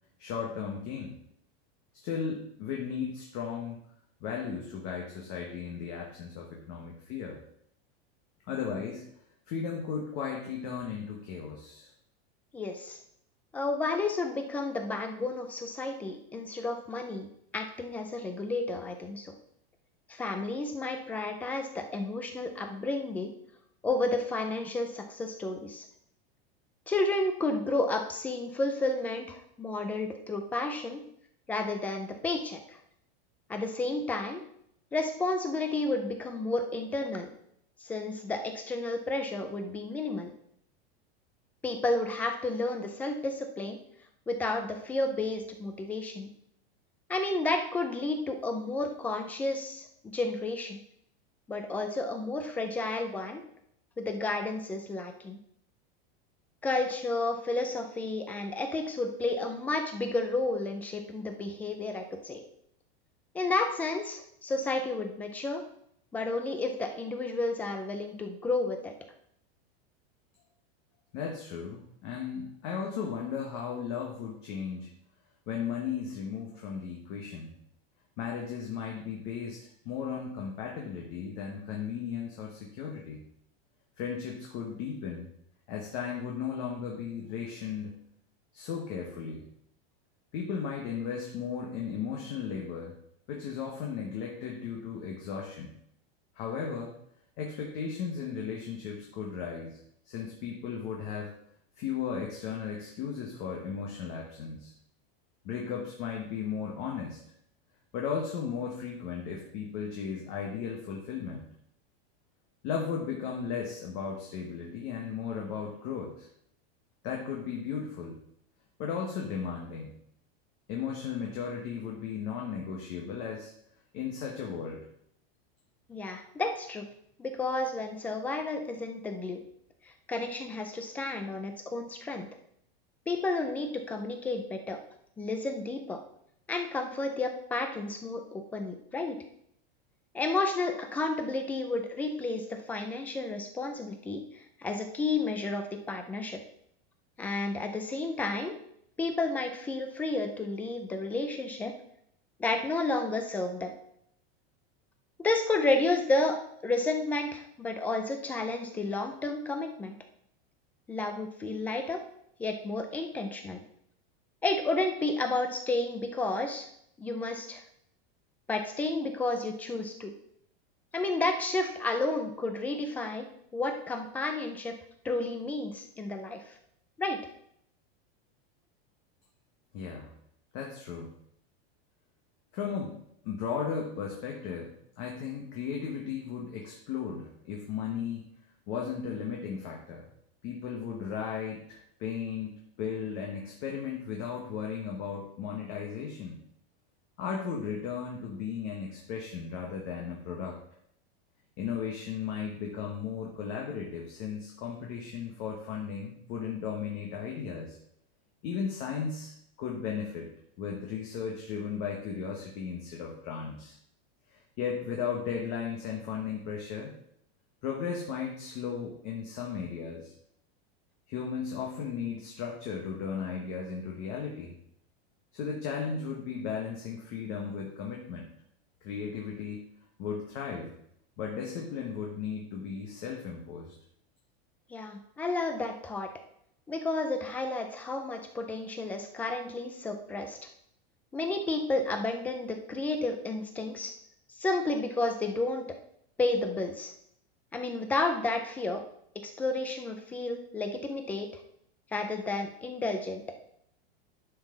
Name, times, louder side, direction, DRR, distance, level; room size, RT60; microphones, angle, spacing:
voice 1, 0.2-1.1 2.0-3.8 4.2-7.4 8.5-9.0 9.5-11.9 71.1-74.9 75.5-77.6 78.2-79.6 79.8-83.2 84.0-85.3 85.7-87.9 88.5-89.5 90.3-92.9 93.3-95.7 96.3-96.9 97.4-99.8 100.0-101.3 101.8-104.7 105.4-107.2 107.9-111.5 112.6-116.3 117.0-118.2 118.8-120.0 120.7-123.5 123.9-124.9 179.7-180.1 180.5-181.1 182.5-183.0 183.2-184.7 185.0-188.3 188.7-190.0 190.4-196.4 197.2-200.6 201.6-207.8 208.4-209.3 209.6-210.3 210.6-213.7 214.3-216.9 217.6-220.1 221.1-224.5 225.3-228.3 228.8-229.6 230.0-230.7 231.2-233.7, left 7 dB, 40° left, -1 dB, 1.4 m, -35 dB
voice 2, 12.5-13.0 13.5-19.3 20.1-23.3 23.8-25.8 26.9-31.0 31.5-32.8 33.5-34.4 34.9-37.3 37.8-40.3 41.6-43.8 44.3-46.3 47.1-49.9 50.1-50.8 51.5-53.4 54.0-55.4 56.6-62.4 63.3-65.6 66.1-68.9 125.9-126.9 127.2-129.4 130.1-132.3 133.1-134.8 135.2-136.0 136.5-139.2 140.1-146.4 147.2-148.5 149.0-151.7 152.4-153.8 155.2-160.0 160.9-162.0 162.4-163.6 164.4-166.7 167.0-167.6 168.5-170.1 170.9-173.3 173.5-174.7 175.0-176.5 177.0-177.2 234.7-236.1 236.7-240.4 241.1-243.9 244.3-245.6 246.2-246.9 247.5-248.8 249.2-251.4 251.9-253.2, left 2 dB, 5° left, 5 dB, 0.3 m, -31 dB
11.0 x 6.0 x 3.8 m, 0.70 s
supercardioid pair, 165°, 31 cm